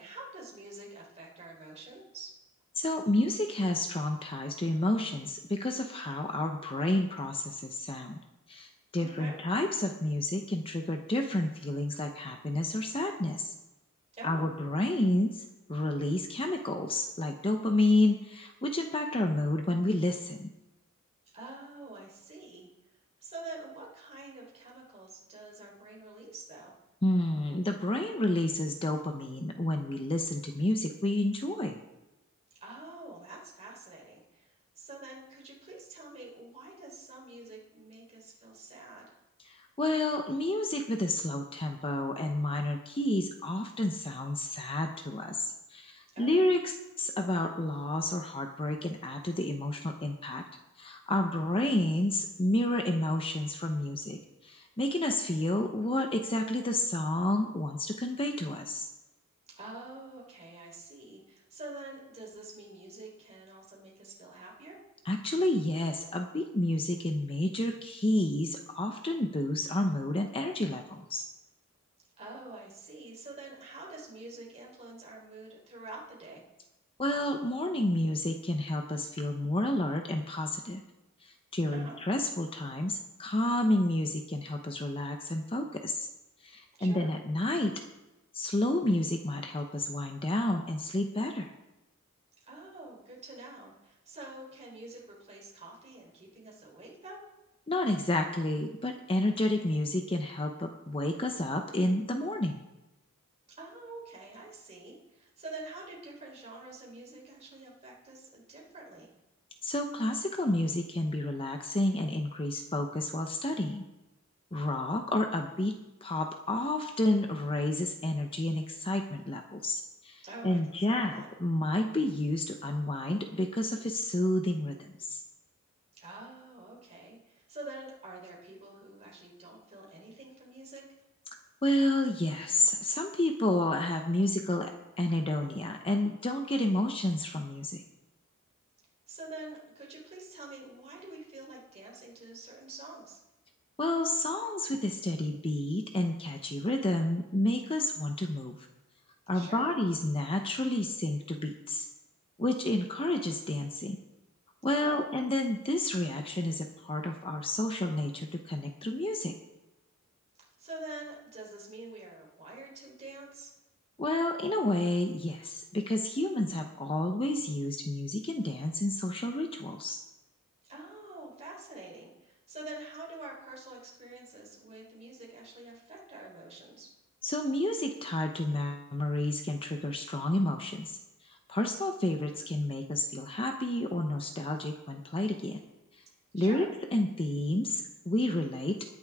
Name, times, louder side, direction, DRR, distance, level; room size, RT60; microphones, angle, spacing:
voice 1, 0.0-2.3 9.0-9.4 14.1-14.5 21.3-22.7 23.2-26.7 32.6-39.2 46.1-46.5 59.5-64.8 72.2-76.4 81.7-82.0 86.8-87.1 92.4-97.2 103.6-109.1 120.2-120.6 120.9-121.3 125.9-130.8 139.1-143.2 149.3-149.8 154.8-155.0 160.6-163.5 170.6-176.9 186.4-186.7, right 2 dB, 30° right, -2 dB, 3.9 m, -46 dB
voice 2, 2.8-8.2 8.5-13.5 14.2-15.4 15.7-20.5 27.0-31.8 39.5-50.4 50.8-58.9 65.0-71.3 77.0-80.8 81.2-86.1 86.4-87.8 88.3-91.5 97.7-102.6 109.6-113.8 114.5-125.2 131.6-134.7 135.0-137.8 143.8-148.6 149.3-151.9 152.4-154.0 154.6-159.3 164.0-170.0 177.2-180.9 181.2-185.6 186.3-186.7 186.9-188.8, left 1 dB, 25° left, 4 dB, 0.8 m, -30 dB
20.5 x 10.0 x 3.6 m, 0.99 s
head